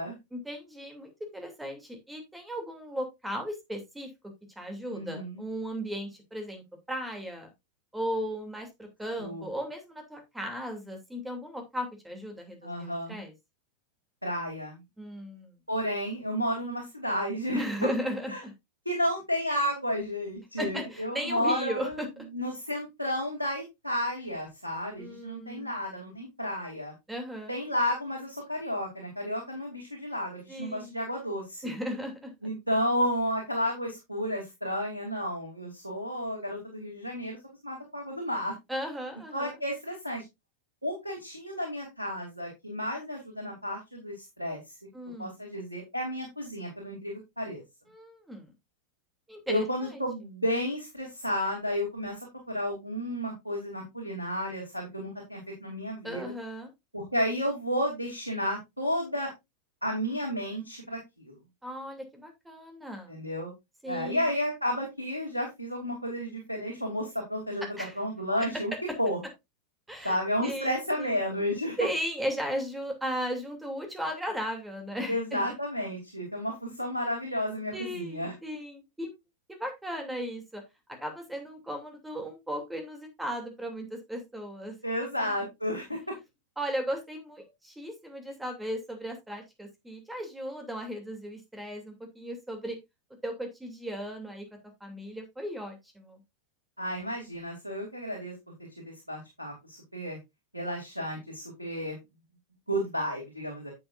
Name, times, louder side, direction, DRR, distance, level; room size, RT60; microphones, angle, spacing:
voice 1, 0.3-4.1 4.6-7.5 7.9-13.3 15.0-15.5 17.5-18.5 20.6-22.1 25.0-25.7 27.1-27.5 30.5-31.0 31.6-32.3 38.7-39.6 44.9-45.4 47.9-48.5 49.3-50.0 56.0-56.7 61.6-63.2 63.8-64.3 67.8-68.0 69.9-71.2 71.8-75.2 77.7-79.1 79.5-80.6 81.0-84.7 86.6-92.8 93.2-94.5 94.8-96.2, equal, 5° right, 4 dB, 2.7 m, -36 dB
voice 2, 4.9-5.4 9.2-9.4 12.6-13.2 14.2-14.8 15.7-17.6 18.3-18.4 18.8-22.0 22.3-26.9 27.5-31.7 32.4-38.5 39.3-40.2 40.8-44.8 45.2-47.6 49.5-56.3 56.9-59.3 59.8-61.4 63.1-63.5 63.9-67.6 67.9-68.7 69.0-69.2 70.0-71.8 75.1-78.3 84.8-86.1 96.8-98.3 98.8-100.2 100.5-102.0 102.7-103.7, equal, 90° right, 0 dB, 2.8 m, -32 dB
10.5 x 7.8 x 2.5 m, 0.21 s
figure-of-eight pair, 90°, 0 cm